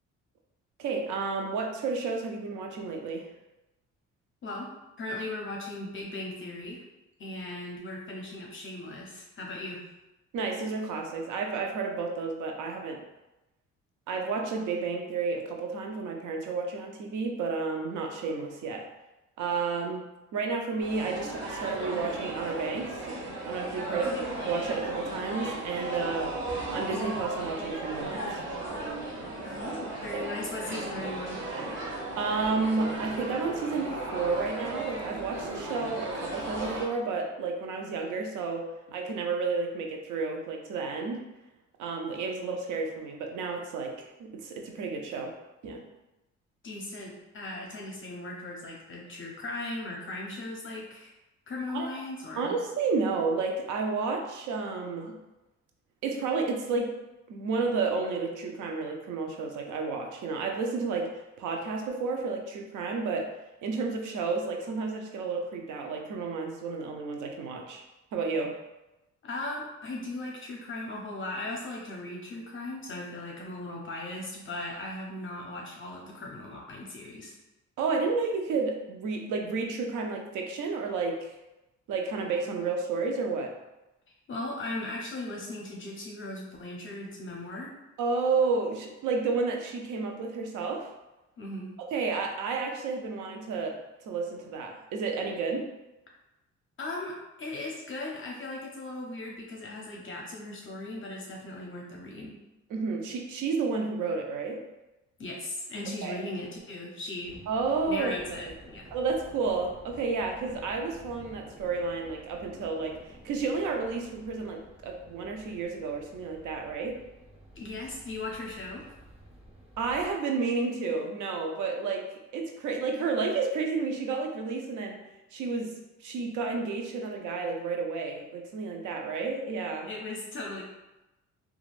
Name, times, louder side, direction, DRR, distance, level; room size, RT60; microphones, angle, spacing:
voice 1, 0.8-3.3 10.3-13.0 14.1-18.9 19.4-20.0 20.3-23.0 23.5-26.3 26.7-28.4 30.1-30.2 31.5-31.7 32.2-41.2 41.8-45.3 45.6-45.8 51.7-51.9 52.4-55.2 56.0-56.9 57.3-63.3 63.6-67.8 68.1-68.5 77.8-81.3 81.9-83.5 88.0-90.9 91.9-95.7 102.7-104.6 106.0-106.2 107.5-108.1 108.4-108.5 108.9-117.0 119.8-122.0 122.3-125.0 125.3-125.7 126.0-129.9, right 4 dB, 75° right, 2 dB, 0.6 m, -31 dB
voice 2, 5.0-6.8 7.2-9.8 23.9-24.2 29.4-31.4 46.6-51.1 51.5-52.5 69.2-77.3 84.3-87.7 91.4-91.7 96.8-102.3 105.2-107.4 107.9-108.8 117.6-118.9 129.8-130.6, left 2 dB, 40° left, -1 dB, 0.6 m, -38 dB
sound 1, 20.8-36.9, right 2 dB, 40° right, 1.1 m, -36 dB
sound 2, 107.2-120.1, right 1 dB, 20° right, 0.7 m, -52 dB
3.1 x 2.4 x 2.4 m, 0.99 s
cardioid pair, 90°, 30 cm